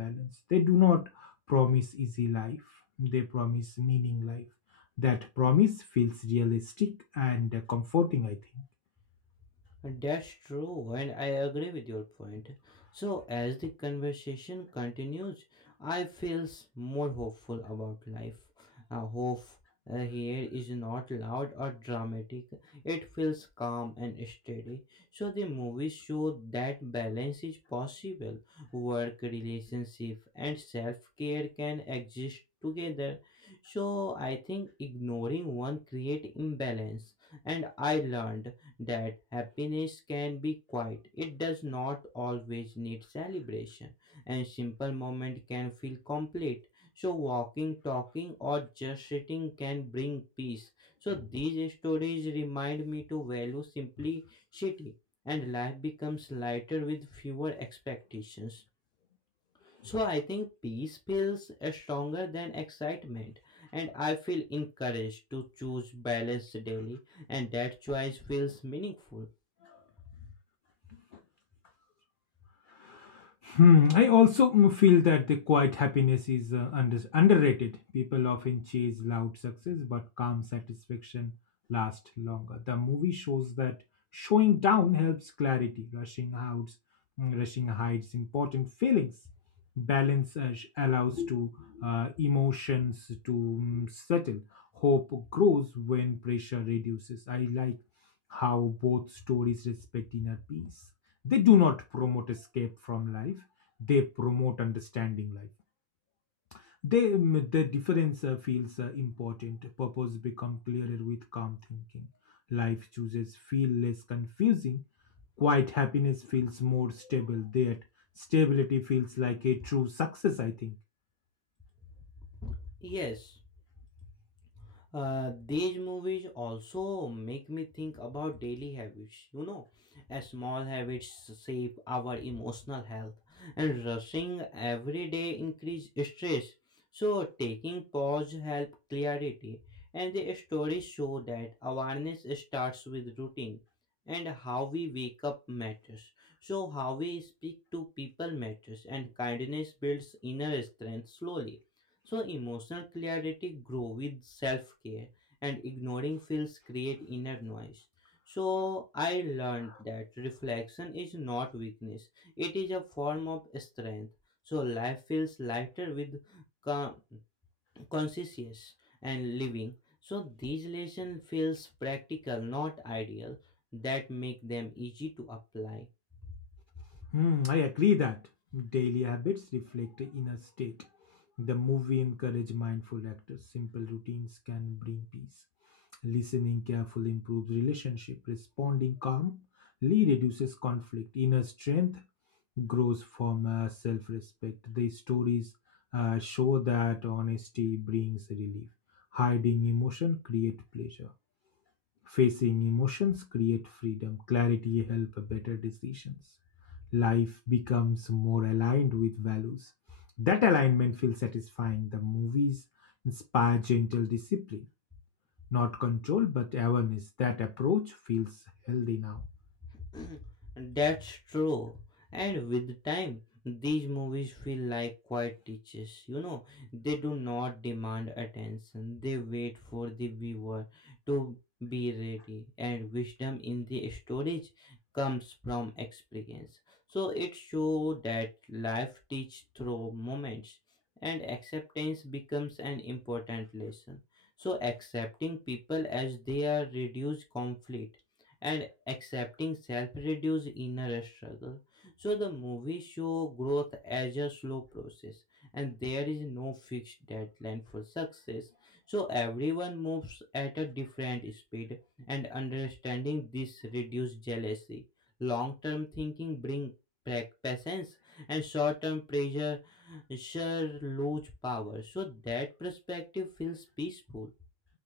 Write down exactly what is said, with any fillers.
balance. They do not promise easy life, they promise meaning life. That promise feels realistic and uh, comforting, I think. That's true, and I agree with your point. So, as the conversation continues, I feel more hopeful about life. Uh, hope uh, here is not loud or dramatic, it feels calm and steady. So, the movies show that balance is possible. Work, relationship, and self care can exist together. So, I think ignoring one create imbalance, and I learned that happiness can be quiet. It does not always need celebration, and simple moment can feel complete. So walking, talking, or just sitting can bring peace. So these stories remind me to value simplicity, and life becomes lighter with fewer expectations. So I think peace feels uh, stronger than excitement, and I feel encouraged to choose balance daily, and that choice feels meaningful. Hmm, I also mm, feel that the quiet happiness is uh, under, underrated. People often chase loud success, but calm satisfaction lasts longer. The movie shows that showing down helps clarity. Rushing out, mm, rushing hides important feelings. Balance uh, sh- allows to uh, emotions to mm, settle. Hope grows when pressure reduces. I like how both stories respect inner peace. They do not promote escape from life, they promote understanding life. They, mm, the difference uh, feels uh, important. Purpose become clearer with calm thinking. Life chooses feel less confusing. Quiet happiness feels more stable. That stability feels like a true success, I think. Yes, Uh, these movies also make me think about daily habits. You know, as small habits shape our emotional health, and rushing every day increase stress. So taking pause help clarity, and the stories show that awareness starts with routine, and how we wake up matters. So how we speak to people matters, and kindness builds inner strength slowly. So emotional clarity grow with self-care, and ignoring feels create inner noise. So I learned that reflection is not weakness, it is a form of strength. So life feels lighter with con- conscious and living. So these lessons feels practical, not ideal, that make them easy to apply. Hmm, I agree that daily habits reflect the inner state. The movie encourage mindful actors. Simple routines can bring peace. Listening carefully improves relationship. Responding calmly reduces conflict. Inner strength grows from uh, self-respect. The stories uh, show that honesty brings relief. Hiding emotion create pleasure. Facing emotions create freedom. Clarity help better decisions. Life becomes more aligned with values. That alignment feels satisfying. The movies inspire gentle discipline, not control but awareness. That approach feels healthy now. That's true. And with time, these movies feel like quiet teachers. You know, they do not demand attention, they wait for the viewer to be ready. And wisdom in the storage comes from experience. So it shows that life teach through moments, and acceptance becomes an important lesson. So accepting people as they are reduce conflict, and accepting self reduce inner struggle. So the movie show growth as a slow process, and there is no fixed deadline for success. So everyone moves at a different speed, and understanding this reduce jealousy. Long term thinking bring pra- patience, and short term pressure sure lose power. So that perspective feels peaceful.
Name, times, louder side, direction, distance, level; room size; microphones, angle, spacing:
voice 1, 0.0-4.5 5.0-8.4 69.7-69.8 72.7-81.3 81.7-83.8 84.1-86.7 87.2-89.1 89.8-94.4 94.8-97.8 98.3-100.8 101.2-103.4 103.8-105.5 106.8-112.1 112.5-114.8 115.4-117.8 118.2-120.8 177.1-178.2 178.5-180.7 181.4-185.3 186.0-189.4 189.8-192.0 192.6-195.5 195.9-198.7 199.1-201.1 202.1-206.2 206.9-209.7 210.2-212.6 213.0-214.6 215.5-219.2, left 7 dB, 75° left, 0.4 m, -28 dB
voice 2, 9.8-19.5 19.9-54.9 55.2-58.6 59.8-69.3 122.4-122.5 122.8-123.4 124.9-129.6 129.9-136.5 136.9-143.6 144.1-151.6 152.1-155.1 155.4-157.8 158.3-164.1 164.5-166.9 167.8-168.7 169.0-169.7 170.0-173.4 173.7-175.9 219.7-220.2 220.6-221.8 222.1-223.2 223.4-236.5 236.9-240.6 241.0-244.0 244.4-247.9 248.4-261.8 262.1-264.8 265.2-266.7 267.1-274.3, left 2 dB, 5° left, 0.4 m, -36 dB
4.0 x 2.7 x 3.1 m
omnidirectional pair, 1.4 m